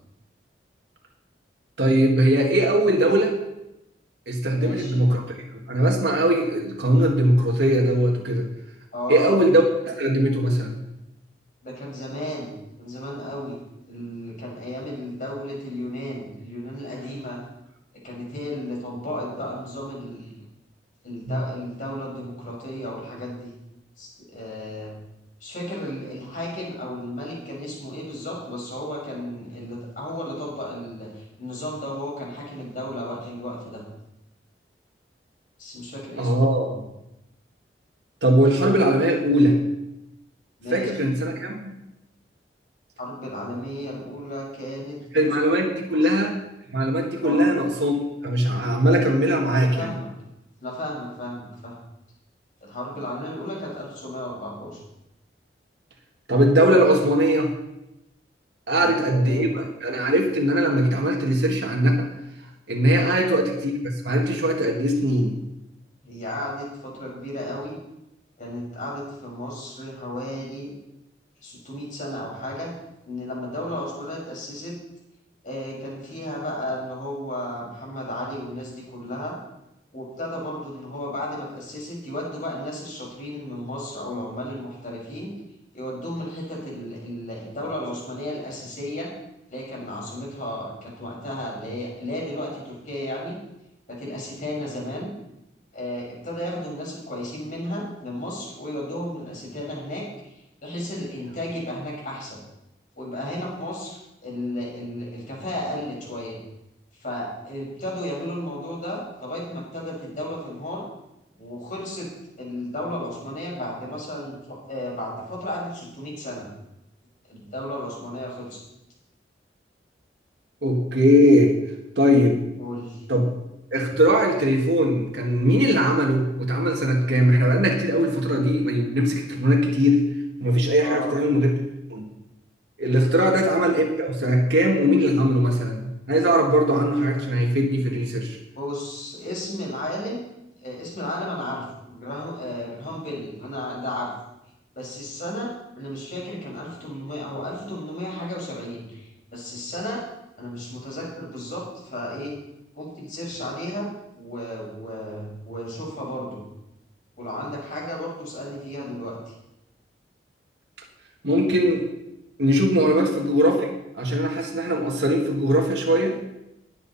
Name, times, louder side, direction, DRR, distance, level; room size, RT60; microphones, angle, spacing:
voice 1, 1.8-3.3 4.3-5.3 5.7-8.5 9.1-10.8 21.3-21.4 36.2-36.8 38.2-39.6 40.7-41.7 45.1-46.3 46.7-48.0 48.2-49.9 56.3-57.5 58.7-62.1 62.7-63.7 64.0-65.4 120.6-121.5 122.0-122.4 123.1-123.3 123.7-130.0 130.4-131.5 131.9-132.0 132.8-138.4 161.2-161.8 162.4-163.7 164.0-166.1, equal, 75° right, 0 dB, 1.9 m, -20 dB
voice 2, 4.5-5.0 8.9-9.4 11.6-13.6 13.9-17.4 18.0-20.3 21.0-23.5 24.0-25.0 25.4-33.9 35.6-36.3 40.6-40.9 43.0-45.2 45.9-46.1 47.2-47.5 49.5-50.1 50.6-51.8 52.6-54.8 58.7-59.5 66.0-67.8 68.4-70.7 71.4-72.7 73.0-74.7 75.4-79.4 79.9-85.3 85.7-89.1 89.5-93.4 93.9-95.1 95.7-100.1 100.6-102.4 103.0-106.4 107.0-110.9 111.4-112.1 112.4-116.5 117.3-118.6 122.6-123.0 130.8-131.1 133.1-133.4 138.6-140.3 140.6-144.1 144.8-150.1 150.4-152.3 152.7-153.9 154.2-156.4 157.2-159.3 162.9-163.0, left 1 dB, 45° left, -3 dB, 5.4 m, -33 dB
20.0 x 7.9 x 4.2 m, 0.88 s
head